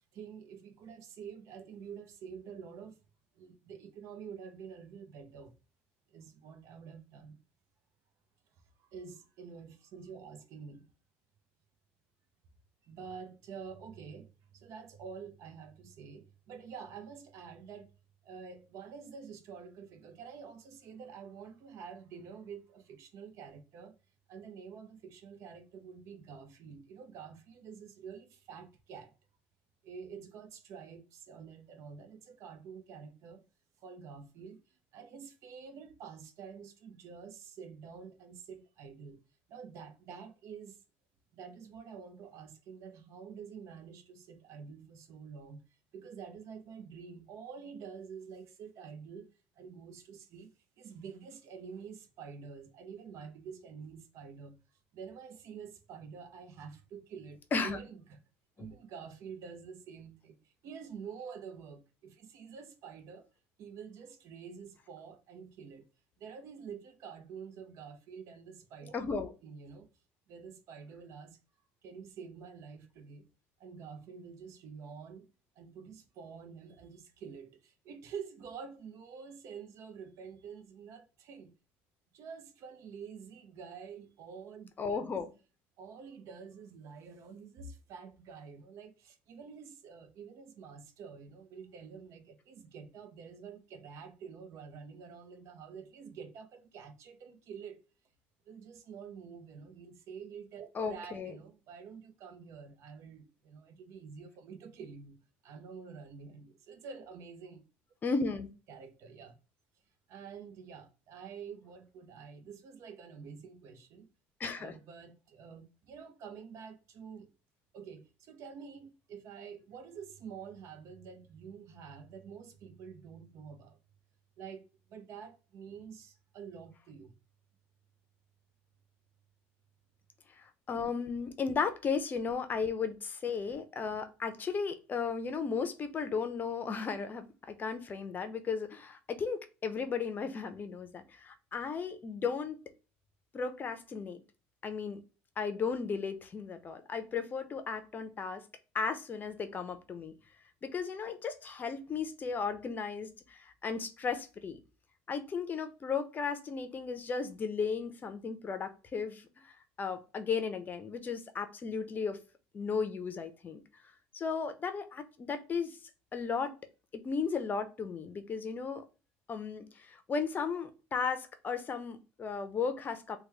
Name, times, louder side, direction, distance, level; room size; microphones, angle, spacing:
voice 1, 0.1-3.0 3.3-5.5 6.1-7.4 8.8-10.9 12.8-17.9 18.2-24.0 24.3-29.1 29.8-33.4 33.8-39.2 39.5-40.8 41.3-45.6 45.9-49.3 49.6-54.6 54.9-58.2 58.6-63.2 63.6-65.9 66.2-69.0 69.4-69.9 70.3-71.4 71.8-73.3 73.6-75.3 75.6-81.5 82.1-84.7 85.8-97.8 98.5-105.2 105.4-107.7 108.7-109.4 110.1-114.1 114.6-117.3 117.7-123.8 124.4-127.1, right 6 dB, 60° right, 0.7 m, -48 dB
voice 2, 68.9-69.3 84.8-85.3 100.7-101.3 108.0-108.5 114.4-114.7 130.4-142.6 143.3-144.2 144.6-145.0 145.4-148.4 148.7-150.1 150.6-154.6 155.1-159.5 159.8-162.2 162.5-163.6 164.1-165.8 166.1-166.5 166.9-168.8 169.3-173.2, left 5 dB, 30° left, 0.6 m, -35 dB
3.0 x 2.3 x 3.3 m
supercardioid pair, 95°, 6 cm